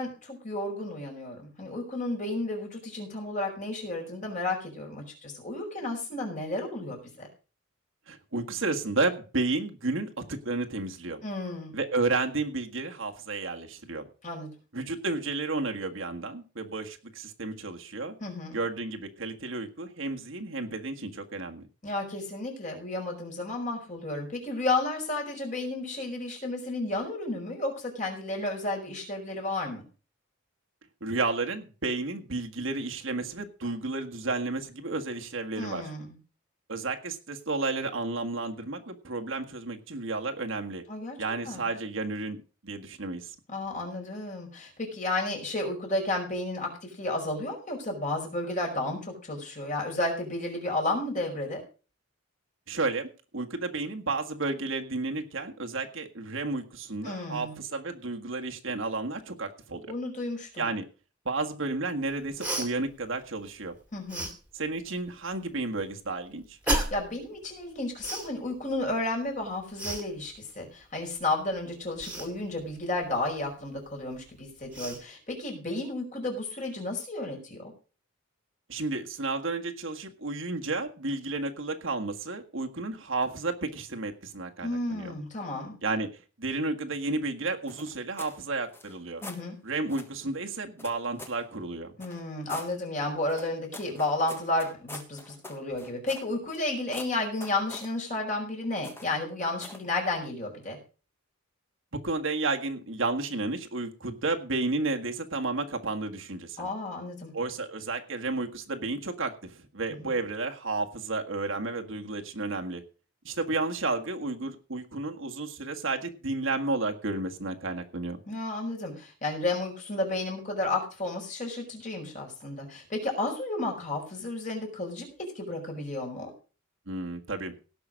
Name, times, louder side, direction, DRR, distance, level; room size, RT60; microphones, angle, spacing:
voice 1, 0.0-7.3 11.2-11.7 14.2-14.5 18.2-18.6 21.8-29.8 35.6-36.1 40.9-41.2 41.4-41.7 43.5-51.6 57.0-57.6 59.9-60.7 63.9-64.3 66.7-77.7 84.6-85.7 89.2-89.6 92.0-100.8 106.6-107.3 118.3-125.1 125.4-126.3, left 2 dB, 35° left, 1 dB, 5.2 m, -32 dB
voice 2, 8.1-11.2 11.7-14.1 14.7-18.1 18.5-21.7 31.0-35.8 36.7-40.8 41.2-43.3 52.7-53.1 53.3-59.8 60.6-60.8 61.2-63.7 64.5-66.6 78.7-85.1 85.8-86.1 86.4-89.2 89.6-91.9 102.0-106.7 107.3-112.8 113.2-118.2 126.9-127.5, right 3 dB, 65° right, 3 dB, 1.7 m, -32 dB
Cough, 62.4-62.7 64.1-64.3 66.7-67.1 68.0-68.3 69.8-70.0 72.0-72.3 74.1-74.2 74.7-75.0, right 1 dB, 5° right, 2.4 m, -30 dB
sound 1, 87.7-88.4 88.7-89.4 89.9-90.1 90.8-91.4 92.0-92.7 93.3-96.6 96.9-97.9 98.8-99.2 99.6-99.9, left 2 dB, 10° left, 1.5 m, -44 dB
17.5 x 6.2 x 6.3 m, 0.36 s
head